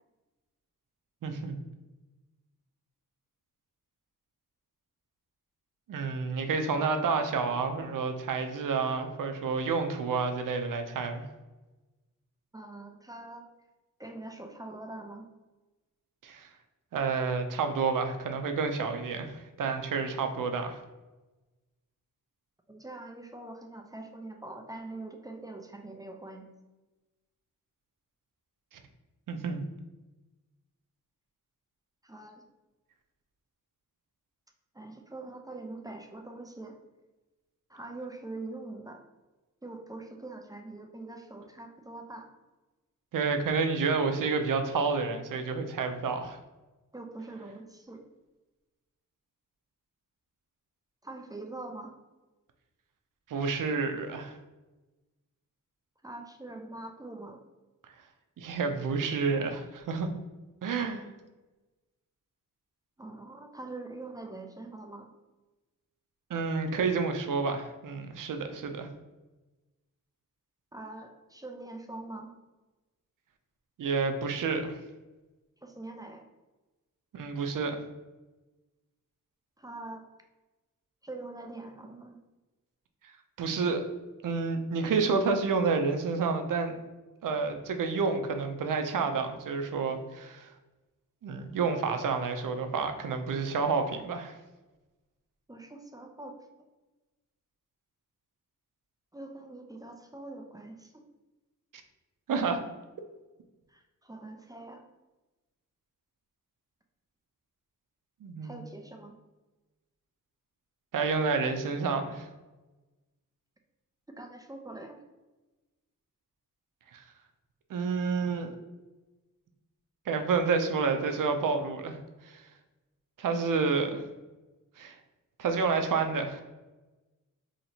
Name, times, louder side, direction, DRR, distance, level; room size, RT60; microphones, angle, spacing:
voice 1, 1.2-1.6 5.9-11.2 16.2-16.5 16.9-20.8 28.7-28.8 29.3-29.6 43.1-46.4 53.3-54.3 58.4-60.1 60.6-61.1 66.3-68.9 73.8-74.8 77.1-77.8 83.4-83.8 84.2-86.7 87.2-90.5 91.2-94.4 102.3-102.6 108.2-108.7 110.9-112.3 116.9-117.0 117.7-118.5 120.1-122.0 122.2-122.4 123.2-124.0 124.8-124.9 125.4-126.4, right 4 dB, 75° right, 6 dB, 0.5 m, -29 dB
voice 2, 12.5-13.4 14.0-15.3 22.7-26.5 32.0-32.4 34.7-36.8 37.7-39.0 39.6-42.3 46.9-48.0 51.0-51.9 56.0-57.4 63.0-65.1 70.7-72.3 75.6-76.2 79.6-80.0 81.0-82.2 95.5-96.4 99.1-101.0 103.7-104.8 108.4-109.2 114.2-115.0, right 2 dB, 10° right, 3 dB, 0.3 m, -43 dB
2.9 x 2.7 x 4.2 m, 1.1 s
wide cardioid pair, 140°, 32 cm